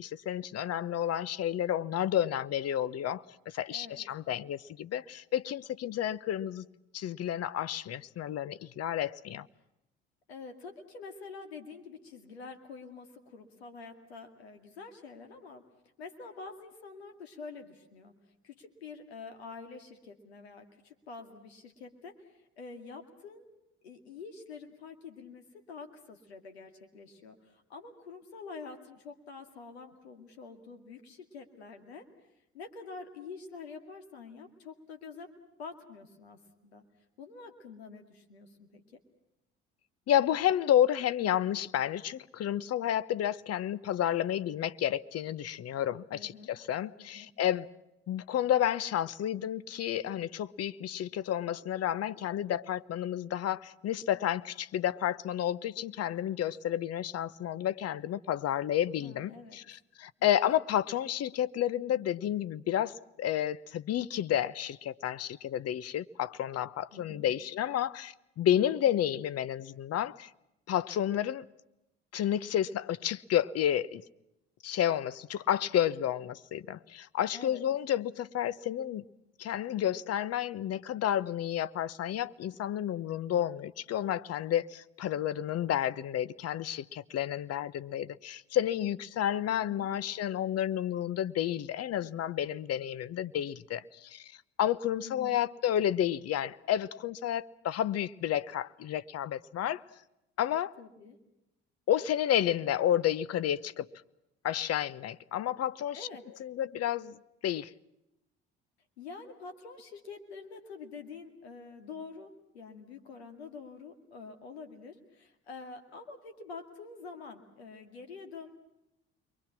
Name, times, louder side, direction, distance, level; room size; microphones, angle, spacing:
voice 1, 0.0-6.7 6.9-9.5 40.1-47.7 48.1-70.3 70.7-71.4 72.1-74.0 74.6-79.0 79.4-94.3 94.6-99.8 100.4-100.8 101.9-103.9 104.4-106.1 106.4-107.7, left 11 dB, 50° left, 1.1 m, -31 dB
voice 2, 3.7-4.0 10.3-15.6 16.0-18.2 18.4-23.5 23.8-32.1 32.5-36.8 37.2-39.0 46.1-46.5 47.0-47.3 59.0-59.6 60.2-60.3 66.9-67.3 77.3-77.6 89.5-89.9 95.0-95.4 100.8-101.2 105.9-106.3 109.0-118.5, left 4 dB, 85° left, 2.4 m, -47 dB
29.5 x 23.5 x 6.1 m
hypercardioid pair, 55°, 31 cm